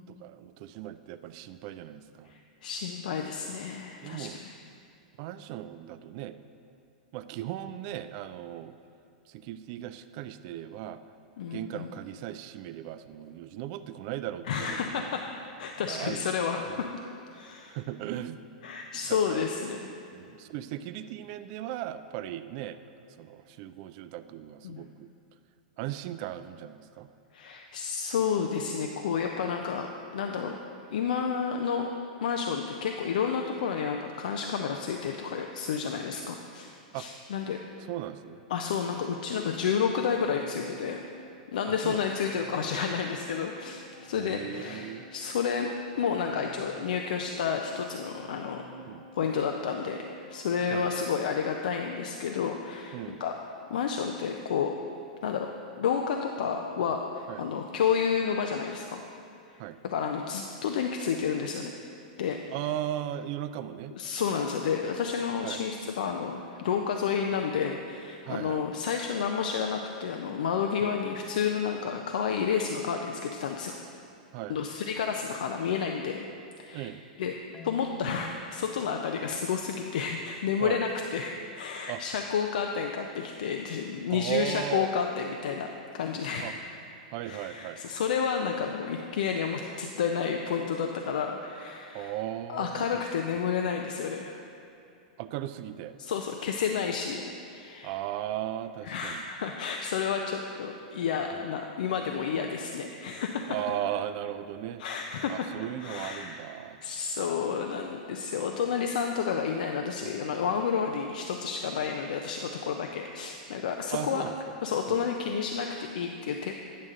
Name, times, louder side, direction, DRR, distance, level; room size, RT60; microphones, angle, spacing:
voice 1, 0.1-2.3 4.0-4.4 5.2-6.4 7.1-8.8 9.3-11.0 11.5-15.0 15.9-16.4 16.7-16.8 17.7-18.4 19.1-19.4 20.1-22.8 23.2-25.1 25.8-27.1 36.9-37.1 37.9-38.4 41.7-42.0 44.1-45.1 48.9-49.4 50.7-51.1 52.9-53.2 57.3-57.5 59.6-59.8 62.5-63.9 65.4-65.6 68.2-68.6 70.8-70.9 74.3-74.6 76.7-77.0 80.6-80.8 81.9-82.0 84.1-84.9 86.4-86.5 87.1-87.8 91.9-93.0 95.2-95.9 97.8-99.3 101.3-101.4 103.5-104.8 105.3-106.8 110.0-110.2 110.5-110.6 113.9-114.4 114.9-115.1, right 12 dB, 50° right, 12 dB, 0.3 m, -37 dB
voice 2, 2.3-4.6 11.4-12.0 14.4-15.2 15.6-16.9 17.3-17.8 18.6-19.9 24.6-24.8 27.3-29.9 30.1-30.6 30.9-31.9 32.2-37.6 38.5-41.0 41.5-45.7 45.9-48.6 49.1-53.3 53.7-54.8 55.2-55.5 55.8-59.0 59.8-61.8 62.2-62.8 63.9-73.7 74.5-76.2 76.6-76.9 77.2-85.7 85.9-86.6 87.2-92.1 92.5-94.4 96.0-97.2 97.4-98.0 98.8-103.8 104.8-105.5 105.8-106.4 106.8-114.3 114.6-116.5, left 6 dB, 75° left, 3 dB, 0.5 m, -30 dB
sound 1, 38.6-51.0, right 2 dB, ahead, 1.2 m, -52 dB
Marimba xylophone, 77.5-80.5, equal, 20° left, 0.6 m, -51 dB
9.3 x 6.4 x 3.7 m, 2.6 s
hypercardioid pair, 120°, 4 cm